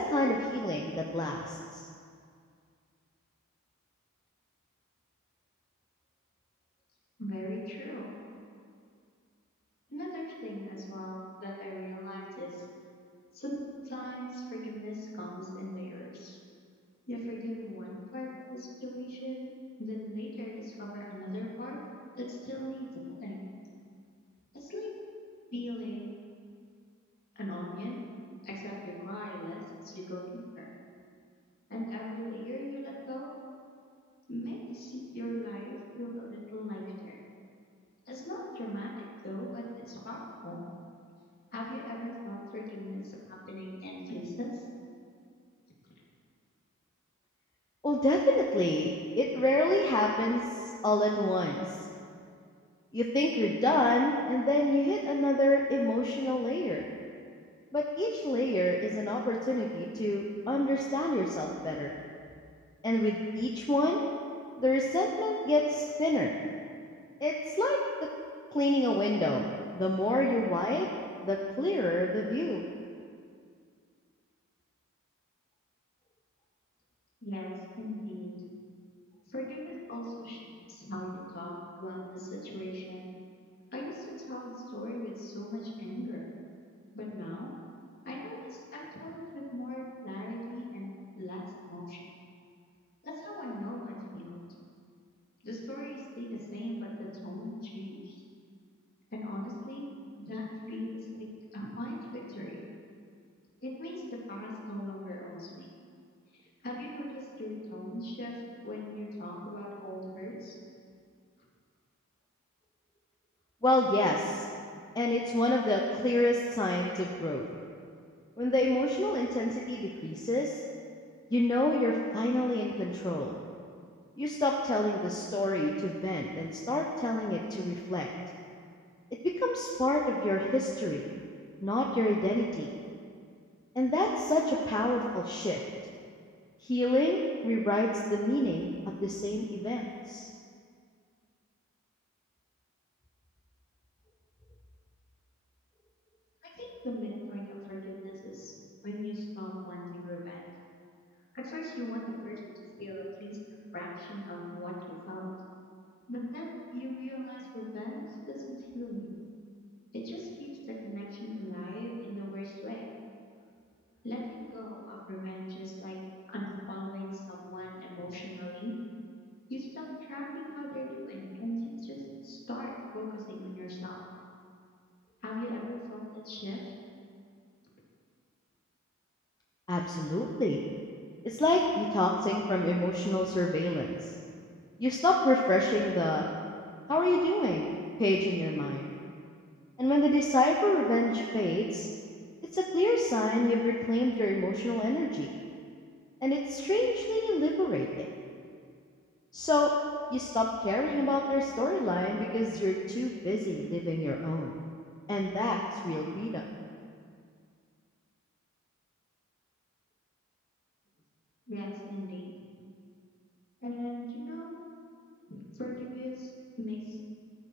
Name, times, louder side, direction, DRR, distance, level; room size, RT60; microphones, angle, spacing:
voice 1, 0.0-1.8 47.8-51.6 52.9-56.9 57.7-61.9 62.8-64.0 64.6-66.3 67.2-67.8 68.5-69.5 69.7-70.9 71.2-72.6 113.6-114.5 114.9-117.5 118.4-120.6 121.3-123.3 124.2-128.1 129.2-131.1 131.6-132.7 133.7-135.6 136.6-140.3 179.7-180.6 181.2-184.2 184.8-186.3 186.9-187.7 188.0-188.9 189.8-191.9 192.5-195.3 196.2-198.1 199.3-199.7 200.1-204.6 205.1-206.5, left 1 dB, 20° left, -1 dB, 0.9 m, -28 dB
voice 2, 7.2-8.1 9.9-12.6 13.3-16.4 17.1-21.8 22.2-23.4 24.5-24.9 25.5-26.3 27.4-28.0 28.4-30.7 31.7-33.4 34.3-37.2 38.1-40.7 41.5-44.6 77.2-78.4 79.3-83.1 83.7-86.3 86.9-87.5 88.0-92.1 93.0-94.4 95.4-98.2 99.1-99.9 100.1-100.4 100.7-102.7 103.6-105.7 106.6-108.3 108.6-110.5 146.4-148.5 148.8-150.4 151.3-153.4 153.7-155.3 156.1-159.2 159.9-162.8 164.0-166.0 166.3-168.7 169.5-174.0 175.2-176.6 211.5-212.3 213.6-214.6 215.3-216.3 216.6-217.0, left 1 dB, 45° left, -4 dB, 3.5 m, -40 dB
17.5 x 13.5 x 5.0 m, 2.2 s
head